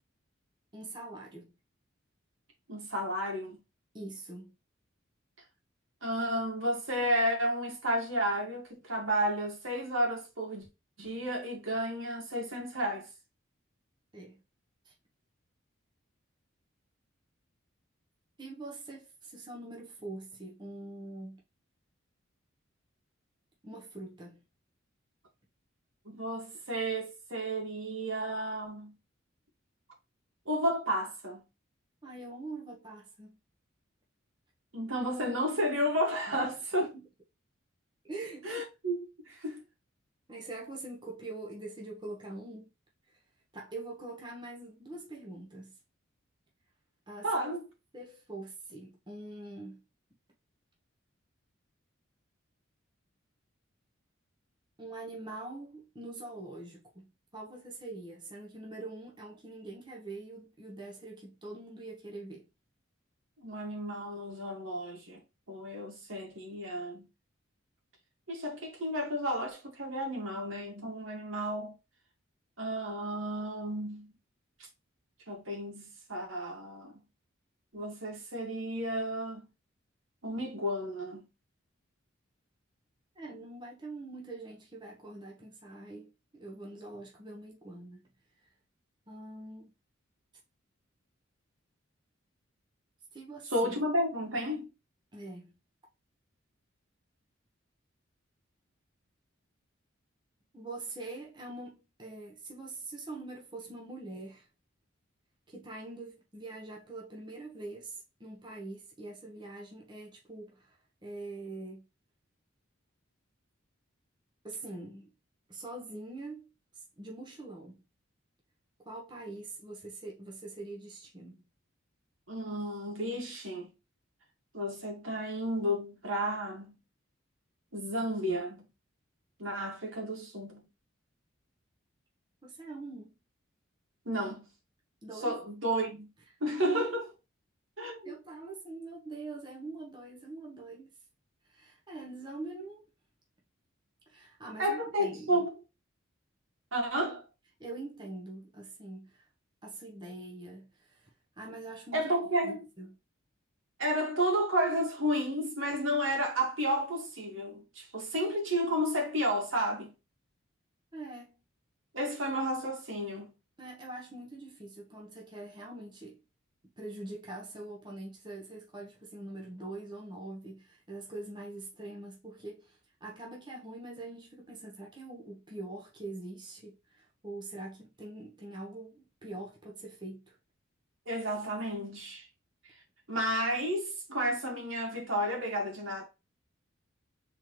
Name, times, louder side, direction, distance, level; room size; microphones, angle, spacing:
voice 1, 0.7-1.5 3.9-4.5 14.1-14.4 14.8-14.9 18.4-21.4 23.6-24.4 32.0-33.4 36.3-36.4 36.8-37.1 38.1-38.6 40.3-42.7 43.1-43.2 43.5-45.8 47.1-47.6 47.9-49.8 54.8-62.4 83.1-88.0 89.1-89.7 93.1-93.7 95.1-95.5 100.5-104.5 105.5-110.8 111.0-111.9 114.4-115.1 115.5-116.5 116.7-117.8 118.8-121.4 132.4-133.1 135.0-135.4 138.0-140.9 141.4-142.9 144.1-145.5 147.6-149.2 149.6-151.1 151.4-152.1 152.4-153.0 160.9-161.4 163.6-166.2 166.8-180.4, right 2 dB, 20° right, 1.1 m, -44 dB
voice 2, 2.7-3.6 6.0-10.7 11.0-13.1 26.1-28.9 30.5-31.4 34.7-36.9 38.4-39.6 47.2-47.6 63.4-65.2 65.5-67.1 68.3-71.7 72.6-74.1 75.3-77.0 77.7-79.5 80.2-81.3 93.5-94.7 122.3-123.7 124.5-126.8 127.7-128.7 129.4-130.7 134.1-134.5 135.2-136.1 136.4-137.1 137.8-138.1 144.6-145.6 146.7-147.3 151.9-152.7 153.8-159.9 161.9-163.3 181.1-182.3 182.6-182.7 183.1-186.0, equal, 80° right, 2.1 m, -32 dB
4.2 x 3.9 x 3.2 m
head